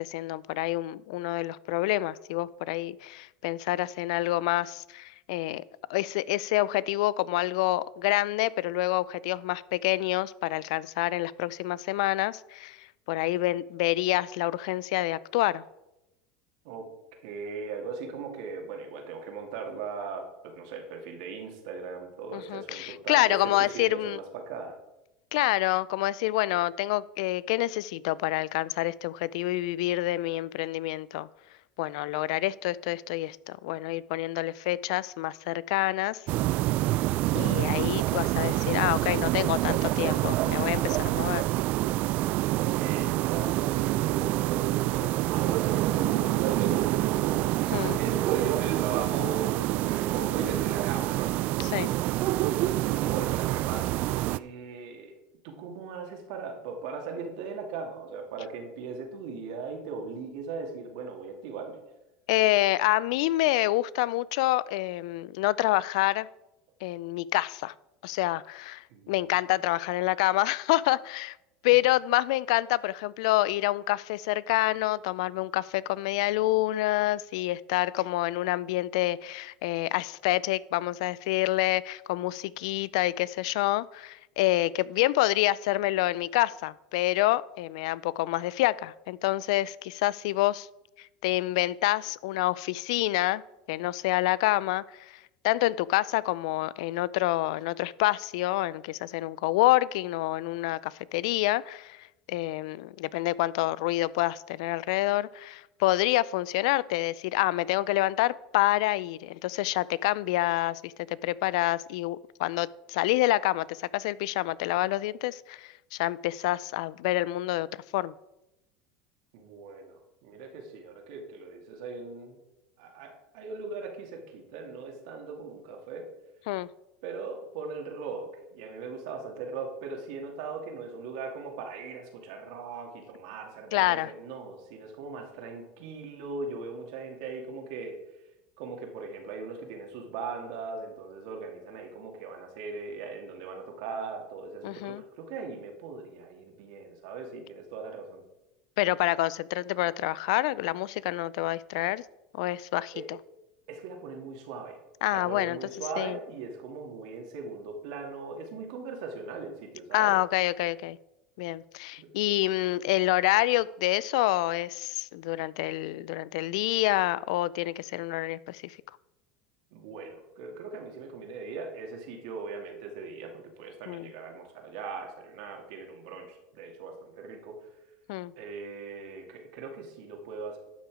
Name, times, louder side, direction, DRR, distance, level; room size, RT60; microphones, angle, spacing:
voice 1, 0.0-5.6 5.9-15.6 22.3-24.2 25.3-31.3 31.8-36.2 37.3-41.4 47.7-48.0 51.6-51.9 62.3-66.3 66.8-67.7 68.0-71.4 71.6-90.7 91.0-93.4 93.7-117.7 117.9-118.1 126.5-126.7 133.7-134.1 144.6-145.0 148.8-152.0 152.3-152.9 155.0-155.6 156.0-156.2 159.9-161.0 161.4-168.8 173.9-174.1 178.1-178.3, left 17 dB, 75° left, 21 dB, 0.3 m, -27 dB
voice 2, 17.2-24.8 42.6-51.3 52.5-55.2 55.4-61.8 68.9-69.1 119.3-122.4 122.8-126.1 127.0-138.0 138.6-148.2 152.9-153.1 153.7-154.8 155.1-160.2 162.0-162.1 169.7-177.6 178.4-180.6, right 5 dB, 70° right, 3 dB, 2.4 m, -39 dB
sound 1, 36.3-54.4, right 16 dB, 55° right, 0.3 m, -27 dB
11.5 x 6.3 x 4.9 m, 0.93 s
supercardioid pair, 110°, 4 cm